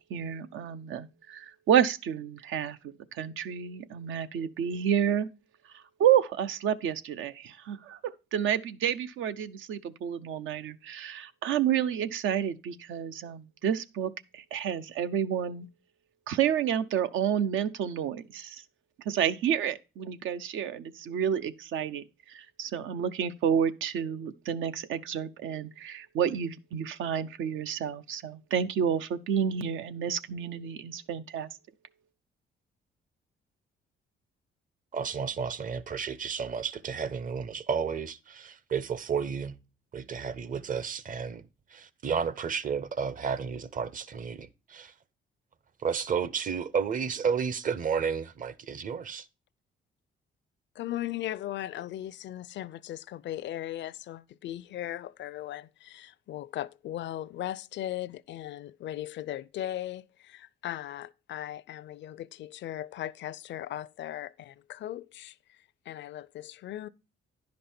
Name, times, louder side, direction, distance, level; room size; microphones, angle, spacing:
voice 1, 0.1-5.3 6.0-15.7 16.3-18.6 19.0-31.5, right 9 dB, 80° right, 0.7 m, -30 dB
voice 2, 34.9-39.6 39.9-41.4 41.7-44.9 45.8-49.3, right 6 dB, 40° right, 0.7 m, -32 dB
voice 3, 50.8-66.9, left 13 dB, 65° left, 0.5 m, -38 dB
10.5 x 5.3 x 4.3 m
cardioid pair, 90°, 20 cm